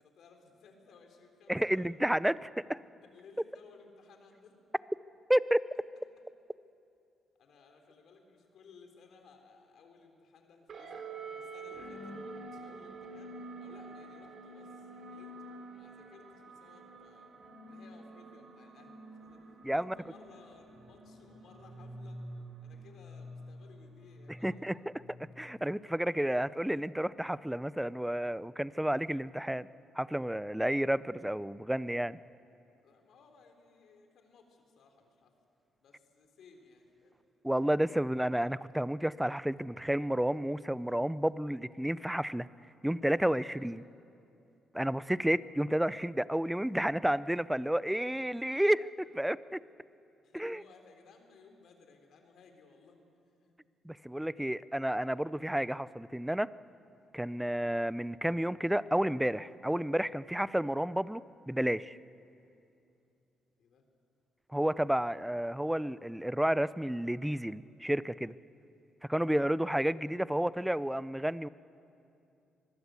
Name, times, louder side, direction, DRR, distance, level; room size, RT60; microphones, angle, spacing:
voice 1, 0.0-1.9 3.0-4.6 7.4-17.3 17.7-19.5 19.8-22.2 22.6-24.6 32.8-35.3 35.8-37.1 43.5-43.8 50.1-53.0 53.4-53.5 63.6-63.8 69.9-70.1, left 4 dB, 70° left, 4 dB, 3.8 m, -59 dB
voice 2, 1.5-2.8 5.3-5.6 19.6-19.9 24.4-24.8 25.4-29.7 30.0-32.2 37.4-42.5 42.8-43.8 44.7-49.6 50.3-50.6 53.8-56.5 57.1-62.0 64.5-68.3 69.1-71.5, right 1 dB, 5° right, 18 dB, 0.5 m, -31 dB
sound 1, 10.7-25.4, right 2 dB, 55° right, 3.6 m, -48 dB
25.0 x 19.5 x 8.2 m, 2.7 s
cardioid pair, 90°, 0 cm